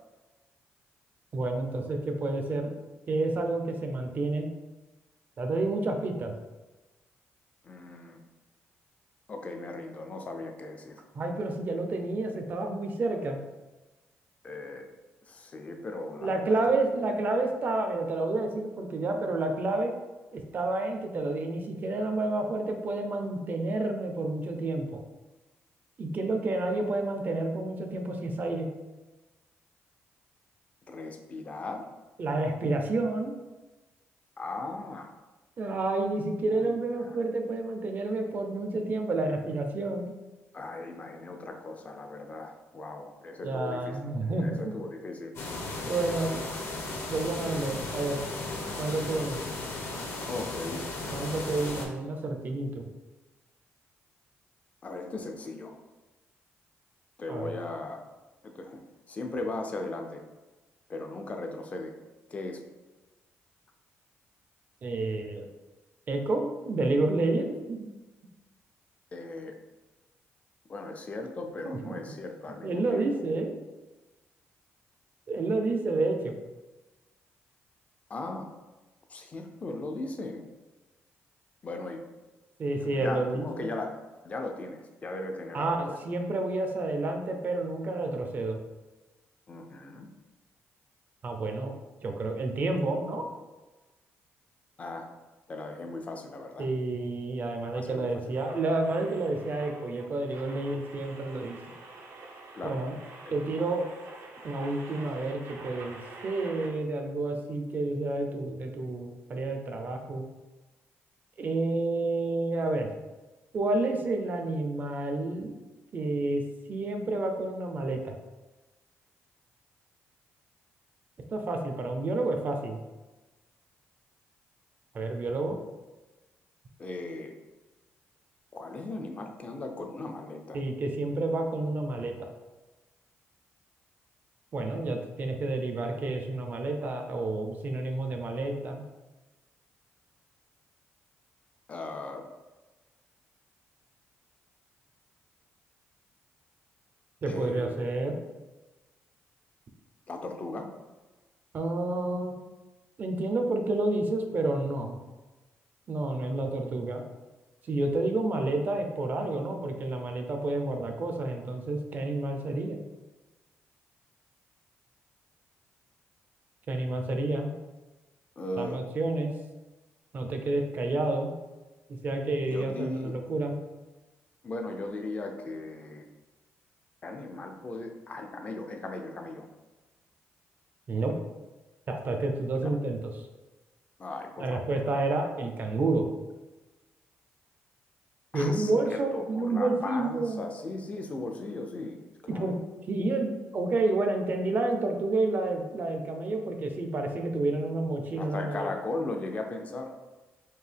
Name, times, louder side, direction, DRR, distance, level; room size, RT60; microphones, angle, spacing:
voice 1, 1.3-2.7 3.1-4.5 5.4-6.4 11.1-13.4 16.2-19.9 20.3-25.0 26.0-28.7 32.2-33.3 35.6-40.1 43.4-44.8 45.9-46.4 47.1-48.2 48.8-49.4 51.1-52.9 57.3-57.5 64.8-65.5 66.1-67.9 71.6-72.1 72.6-73.5 75.3-76.4 82.6-83.7 85.5-88.6 91.2-93.3 96.6-101.6 102.6-103.0 103.3-103.9 104.4-110.2 111.4-112.9 113.5-115.5 115.9-116.4 116.7-118.1 121.3-122.8 124.9-125.6 130.5-132.3 134.5-138.8 147.2-148.1 151.5-152.4 153.0-155.0 155.9-157.0 157.6-162.8 166.7-167.5 168.6-169.3 170.1-171.3 171.9-173.5 180.9-181.1 181.9-183.1 184.4-186.1 188.3-190.4 192.3-192.6 192.9-198.7, right 2 dB, 40° right, 4 dB, 0.5 m, -30 dB
voice 2, 7.6-8.2 9.3-11.0 14.4-14.9 15.2-16.8 30.9-31.9 34.4-35.1 36.5-36.8 37.0-37.2 40.5-44.0 44.4-45.3 46.1-46.4 50.3-50.8 54.8-55.8 57.2-58.0 58.5-58.8 59.1-60.2 60.9-61.9 62.3-62.6 69.1-69.6 70.7-73.1 78.1-78.5 79.1-80.4 81.6-82.0 82.8-84.0 84.2-86.0 89.5-90.1 94.8-95.1 95.5-96.7 97.7-98.3 102.5-102.8 103.3-103.4 126.8-127.3 128.5-130.6 141.7-142.2 147.3-147.9 150.1-150.7 168.4-168.8 172.5-173.2 174.4-176.1 177.0-179.5 182.6-182.8 184.0-184.8 188.3-192.0 192.2-192.6 198.2-199.9, left 2 dB, 30° left, 4 dB, 0.5 m, -37 dB
sound 1, 45.3-51.8, left 2 dB, 65° left, 0.9 m, -36 dB
sound 2, 98.3-106.7, right 3 dB, 80° right, 0.7 m, -47 dB
4.5 x 2.7 x 3.4 m, 1.1 s
cardioid pair, 130°, 5 cm